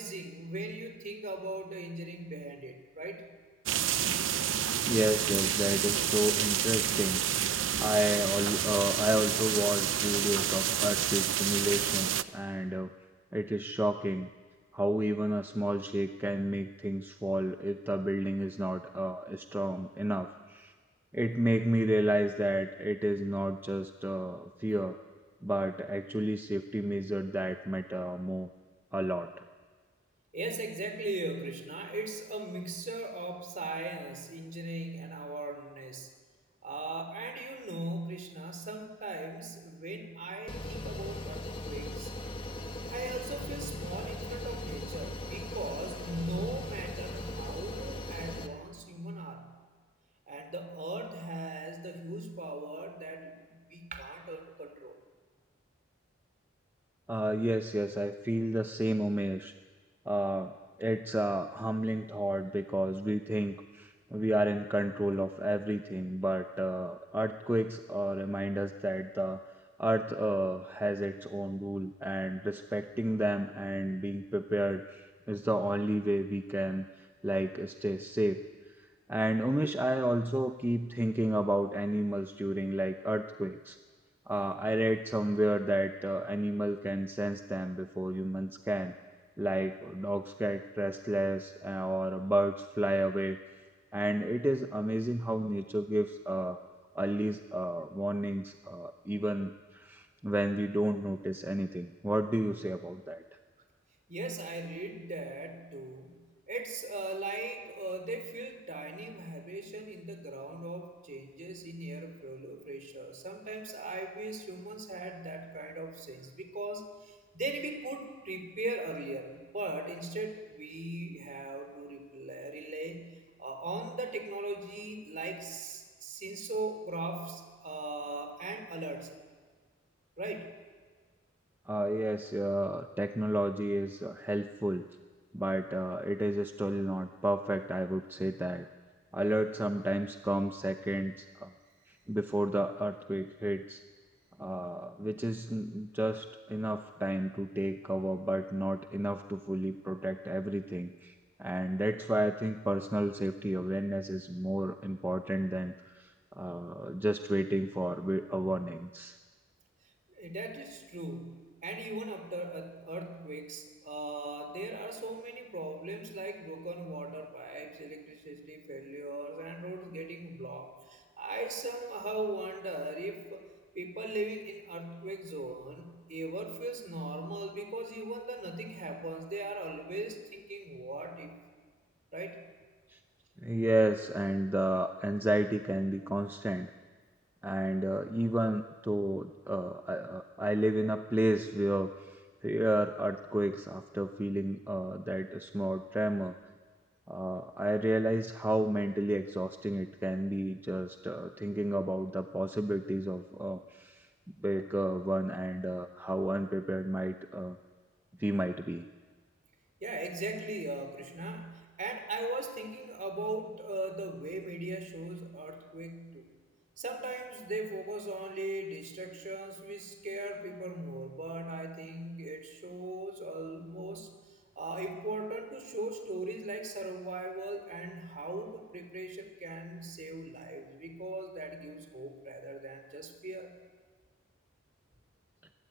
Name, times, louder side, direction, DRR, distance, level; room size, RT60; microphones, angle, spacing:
voice 1, 0.0-3.3 30.3-36.1 36.6-42.1 42.8-49.5 50.3-55.0 104.1-129.2 130.2-130.5 144.6-144.7 160.1-173.4 173.7-181.4 182.1-182.4 209.8-216.3 216.8-224.1 224.6-233.5, right 2 dB, 40° right, 8 dB, 3.2 m, -39 dB
sound 1, 3.7-12.2, right 10 dB, 75° right, 0.8 m, -29 dB
voice 2, 4.9-7.2 7.8-12.9 13.3-14.3 14.7-20.7 21.1-25.0 25.4-28.5 28.9-29.3 57.1-59.5 60.1-60.5 60.8-78.5 78.8-83.8 84.3-88.9 89.4-93.4 93.9-96.6 96.9-103.2 131.7-134.8 135.3-138.7 139.1-141.5 142.1-143.8 144.4-159.2 182.9-183.0 183.4-186.7 187.4-196.3 197.1-204.1 204.4-207.6 208.2-208.9, right 1 dB, 10° right, 6 dB, 0.8 m, -31 dB
sound 2, 40.5-48.5, left 1 dB, 25° left, 1.7 m, -39 dB
25.0 x 21.0 x 9.3 m, 1.5 s
head